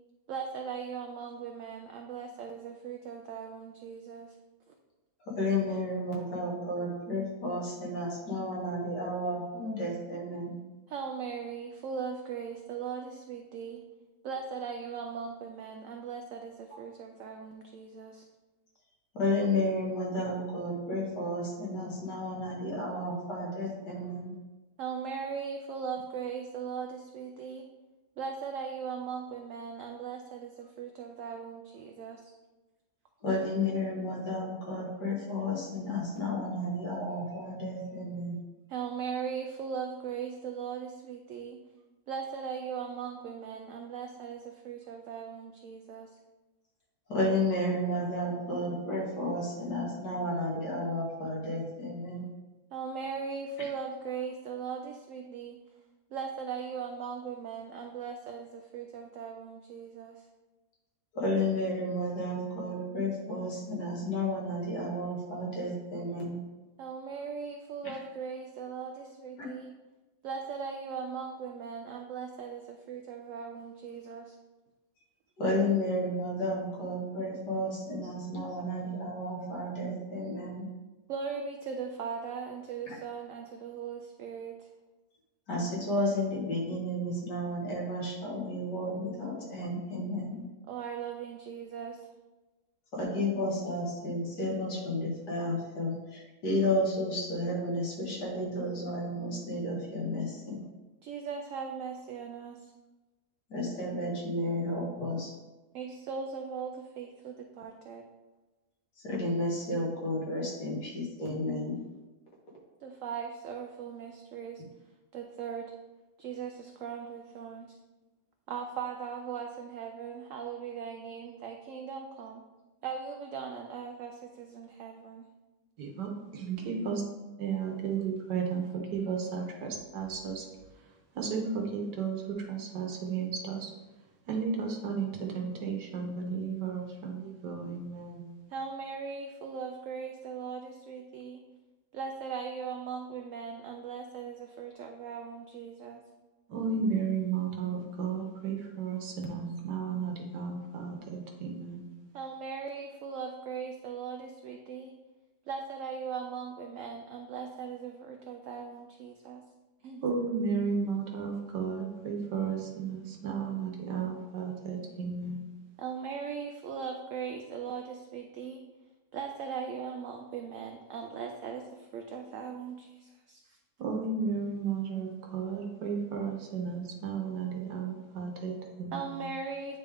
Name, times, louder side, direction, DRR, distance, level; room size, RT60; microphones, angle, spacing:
voice 1, 0.3-4.3 4.7-4.8 10.9-13.8 14.2-18.2 24.8-27.6 28.2-32.3 38.7-41.6 42.1-46.1 52.7-55.6 56.1-60.2 66.8-69.7 70.2-74.3 78.0-78.1 78.5-78.6 81.1-84.7 90.7-92.1 101.0-102.6 105.7-108.0 112.8-114.6 115.1-115.7 116.2-117.7 118.5-122.4 122.8-125.3 138.5-141.4 141.9-146.0 152.1-154.9 155.5-159.4 159.8-160.0 165.8-168.6 169.1-173.6 178.9-179.8, right 6 dB, 70° right, 3 dB, 0.8 m, -39 dB
voice 2, 5.3-10.6 16.7-16.8 19.1-24.3 33.2-38.4 47.1-52.2 53.6-53.7 61.1-66.4 67.8-68.0 69.4-69.5 75.4-80.7 85.5-90.4 92.9-100.6 103.5-105.3 109.0-111.8, left 1 dB, 75° left, -3 dB, 2.2 m, -32 dB
voice 3, 125.8-127.0 127.4-130.5 131.1-133.7 134.3-138.2 146.5-151.8 160.0-165.4 173.8-179.1, right 5 dB, 85° right, 1 dB, 1.5 m, -33 dB
9.1 x 3.4 x 3.4 m, 1.2 s
omnidirectional pair, 1.8 m